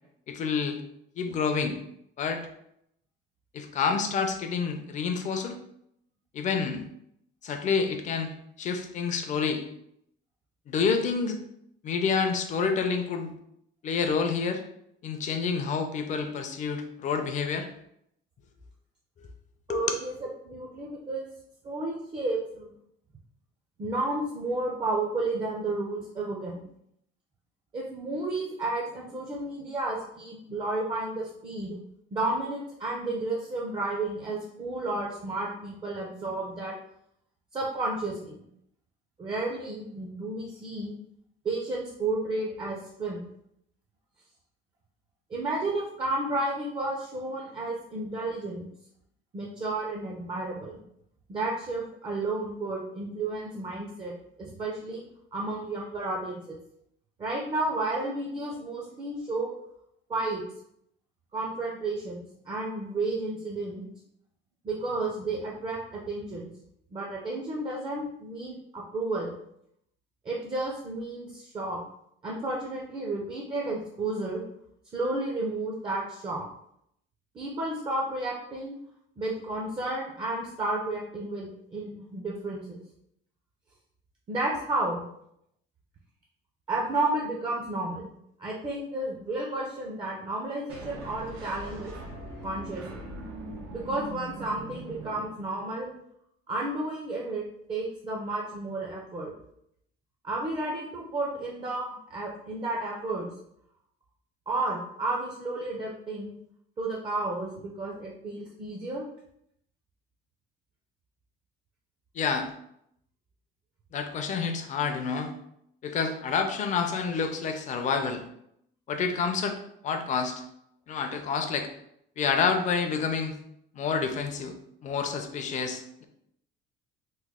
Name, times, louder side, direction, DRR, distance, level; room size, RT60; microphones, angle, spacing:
voice 1, 0.3-0.8 1.2-1.8 2.2-2.4 3.5-5.6 6.3-6.8 7.4-8.3 8.6-9.6 10.7-11.4 11.8-13.3 13.8-14.6 15.0-17.7 19.7-19.8 112.2-112.5 113.9-115.3 115.8-118.2 118.9-119.6 119.8-120.4 120.9-121.7 122.2-123.4 123.7-124.6 124.8-126.0, left 5 dB, 35° left, 6 dB, 0.4 m, -28 dB
voice 2, 19.7-21.3 21.6-22.7 23.8-26.7 27.7-31.8 32.1-36.8 37.5-38.5 39.2-40.9 41.4-43.2 45.3-48.7 49.3-50.8 51.3-55.0 55.3-56.6 57.2-59.6 60.1-60.4 61.3-63.8 64.6-66.5 66.9-69.3 70.2-71.8 72.2-74.4 74.9-76.5 77.3-78.7 79.2-82.8 84.3-85.1 86.7-88.1 88.4-91.9 92.4-93.0 93.7-95.9 96.5-97.4 97.7-99.3 100.2-103.3 104.5-106.3 106.8-109.1, right 2 dB, 25° right, -2 dB, 0.5 m, -32 dB
sound 1, 90.7-95.8, right 1 dB, 90° right, 0.7 m, -41 dB
3.1 x 2.1 x 3.5 m, 0.75 s
cardioid pair, 150°, 21 cm